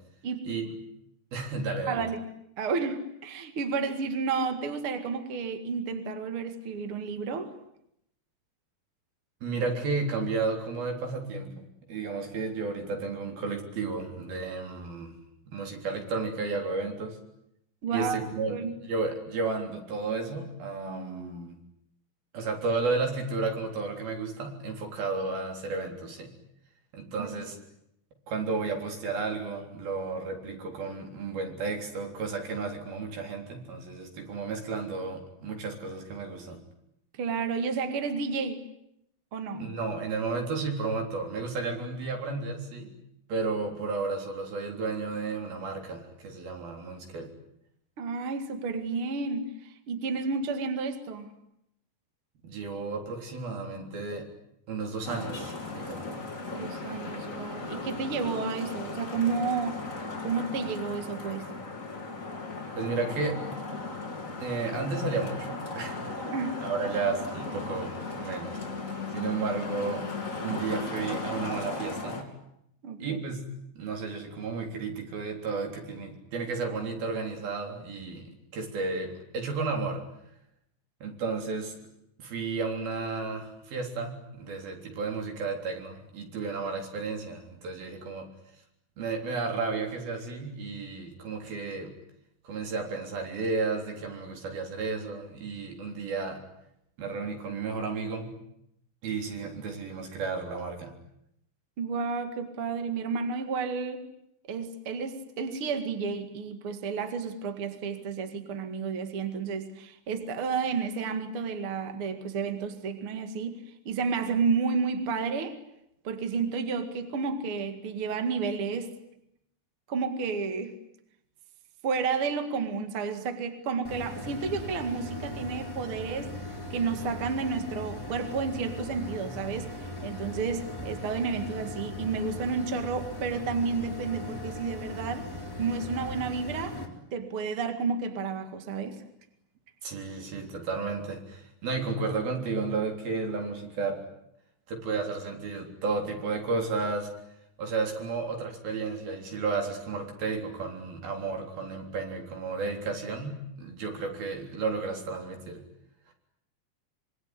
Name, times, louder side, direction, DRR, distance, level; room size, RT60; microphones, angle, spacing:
voice 1, 1.3-2.1 9.4-15.1 15.5-17.2 17.9-21.6 22.3-26.3 26.9-27.6 28.3-36.6 39.6-42.9 43.3-47.3 52.4-54.3 54.7-56.2 62.8-63.4 64.4-66.3 66.6-68.6 69.1-70.1 70.4-72.3 73.0-73.4 73.7-80.1 81.0-81.8 82.2-88.3 89.0-91.9 92.4-96.4 97.0-98.3 99.0-100.9 139.8-144.0 144.7-147.1 147.6-155.6, right 4 dB, 80° right, 3 dB, 5.6 m, -33 dB
voice 2, 1.9-2.2 2.6-7.5 17.8-18.2 18.5-18.7 27.2-27.3 37.2-38.6 39.3-39.6 48.0-51.3 56.5-59.8 60.2-61.5 66.3-66.6 72.8-73.2 101.8-104.1 104.5-113.6 113.9-115.6 116.0-118.9 119.9-120.7 121.8-126.4 126.7-135.3 135.6-136.8 137.1-139.0, right 5 dB, 40° right, 7 dB, 2.6 m, -31 dB
Traffic noise roadway noise, 55.0-72.2, left 3 dB, 20° left, 3.8 m, -37 dB
sound 1, 123.8-136.9, left 1 dB, 5° left, 3.6 m, -39 dB
26.0 x 24.0 x 9.7 m, 0.78 s
omnidirectional pair, 4.2 m